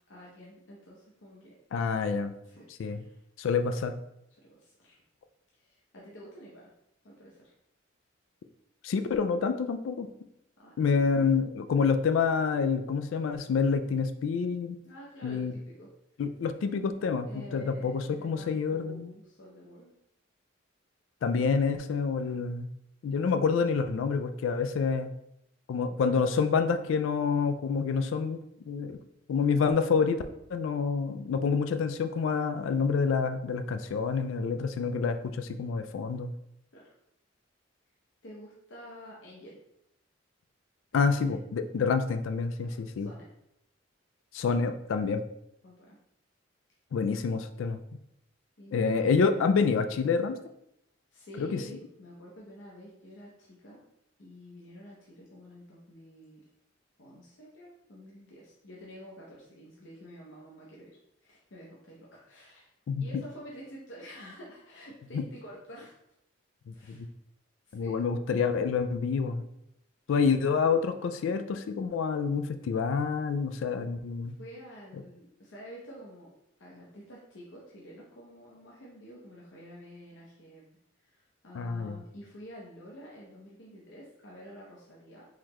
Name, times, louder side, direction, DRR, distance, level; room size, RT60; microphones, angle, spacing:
voice 1, 0.1-1.5 2.4-3.2 4.4-5.0 5.6-6.7 7.0-7.5 10.6-10.7 14.8-15.9 17.3-19.9 22.2-22.3 36.7-36.9 38.2-39.6 40.9-41.4 42.9-43.2 45.6-46.0 48.6-49.0 51.1-53.8 54.2-56.4 57.0-62.7 63.0-65.9 66.7-67.1 67.7-67.9 74.4-76.3 76.6-80.6 81.0-85.3, equal, 70° left, -4 dB, 0.7 m, -49 dB
voice 2, 1.7-2.3 2.8-3.0 3.4-4.0 8.8-10.1 10.8-14.8 15.2-15.5 16.2-19.1 21.2-22.7 23.0-25.1 25.7-29.0 29.3-30.2 30.5-36.3 40.9-43.1 44.3-45.2 46.9-47.8 48.7-50.4 51.4-51.6 62.9-63.0 65.1-65.2 66.7-67.1 67.7-69.4 70.1-74.3 81.5-82.0, left 5 dB, 90° left, 9 dB, 0.3 m, -28 dB
3.9 x 2.9 x 3.1 m, 0.81 s
head